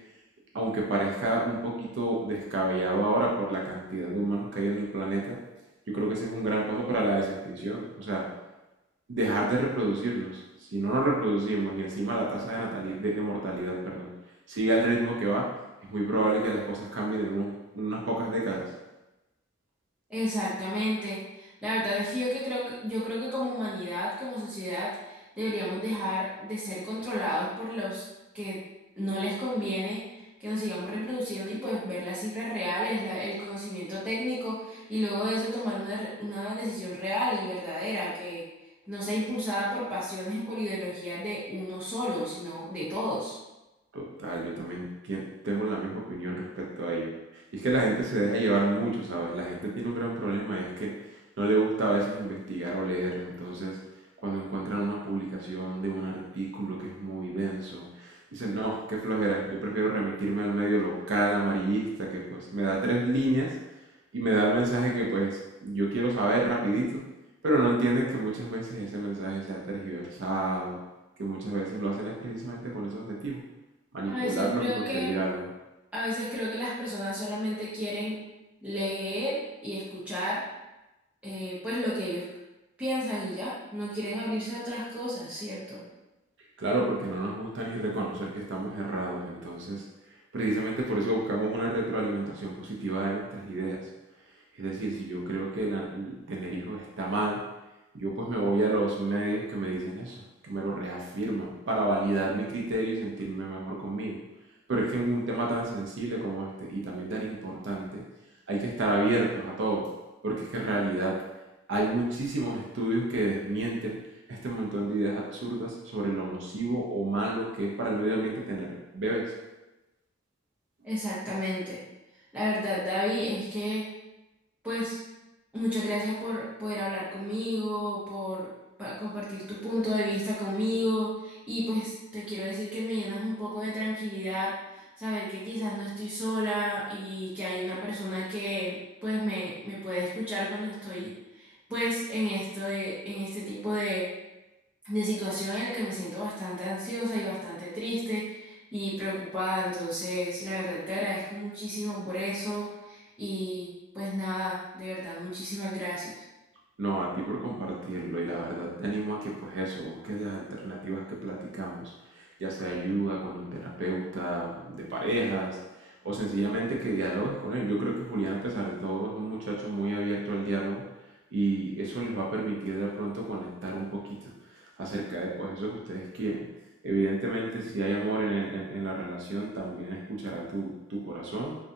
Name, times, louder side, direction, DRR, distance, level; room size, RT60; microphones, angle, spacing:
voice 1, 0.5-5.4 5.9-8.3 9.1-10.4 10.7-14.1 14.5-15.5 15.8-18.7 43.9-53.8 54.2-63.6 64.1-67.0 67.4-70.8 71.2-73.4 73.9-75.5 86.6-89.8 90.3-93.8 94.5-97.4 97.9-104.2 104.7-108.0 108.5-109.9 110.2-111.2 111.7-114.0 114.3-119.3 156.8-170.8 171.3-174.3 174.8-176.4 176.8-181.6, right 2 dB, 65° right, -2 dB, 0.4 m, -30 dB
voice 2, 20.1-28.0 28.3-28.6 29.0-38.4 38.9-43.4 74.1-75.1 75.9-78.2 78.6-80.4 81.2-82.2 82.8-85.8 120.8-121.8 122.3-123.8 124.6-125.0 125.5-128.5 128.8-144.1 144.8-156.2, equal, 5° right, -9 dB, 0.7 m, -32 dB
2.5 x 2.2 x 2.6 m, 1.0 s
head